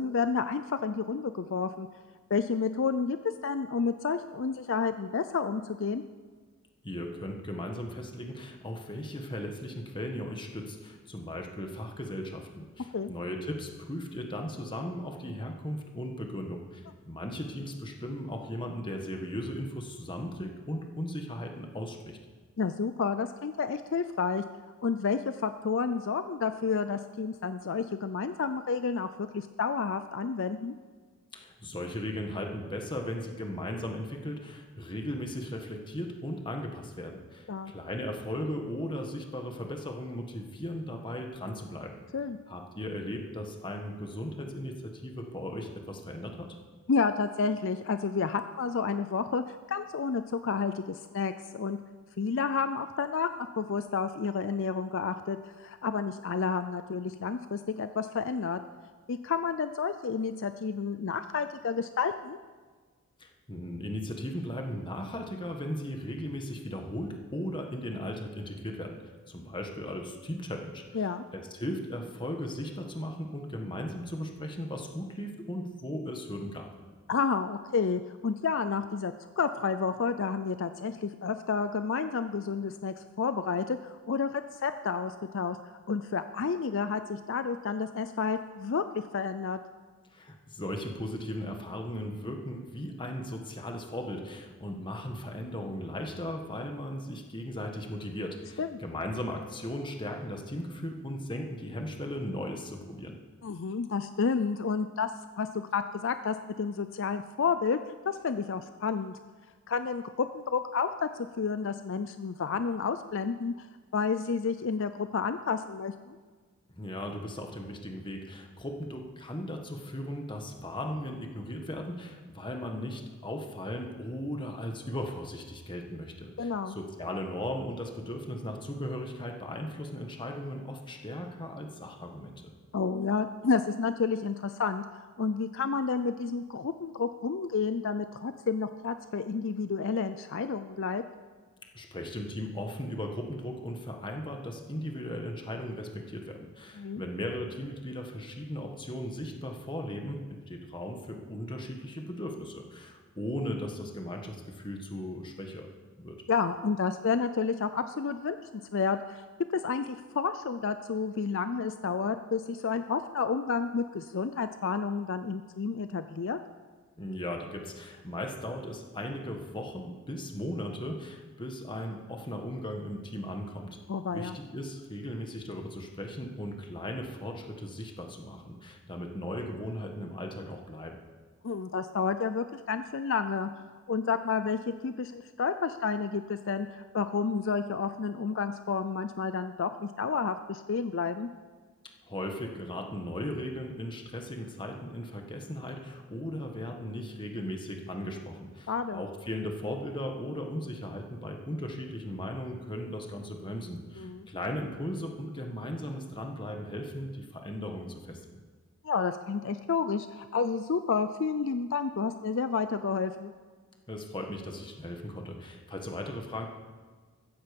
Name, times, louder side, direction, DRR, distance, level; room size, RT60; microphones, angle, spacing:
voice 1, 0.0-1.9 2.3-6.0 12.9-13.1 22.6-24.4 24.8-30.7 37.5-37.7 42.1-42.4 46.9-51.8 52.2-58.6 59.1-62.4 70.9-71.2 77.1-85.6 85.9-89.6 98.6-98.8 103.4-105.1 105.4-109.2 109.7-111.1 111.4-113.7 113.9-116.2 126.4-126.8 132.7-141.0 146.8-147.0 156.3-158.4 158.7-159.2 159.5-166.4 173.9-174.3 181.4-183.5 183.9-191.3 198.7-199.0 204.0-204.3 208.8-213.3, left 5 dB, 60° left, 11 dB, 0.5 m, -30 dB
voice 2, 6.8-22.2 31.3-42.0 42.5-46.6 63.2-69.0 69.3-71.1 71.3-76.7 90.1-103.2 116.7-132.5 141.7-155.7 156.0-156.2 167.0-173.8 174.1-181.0 192.1-208.2 213.9-216.5, left 1 dB, 20° left, 3 dB, 1.6 m, -37 dB
15.0 x 14.5 x 5.3 m, 1.4 s
head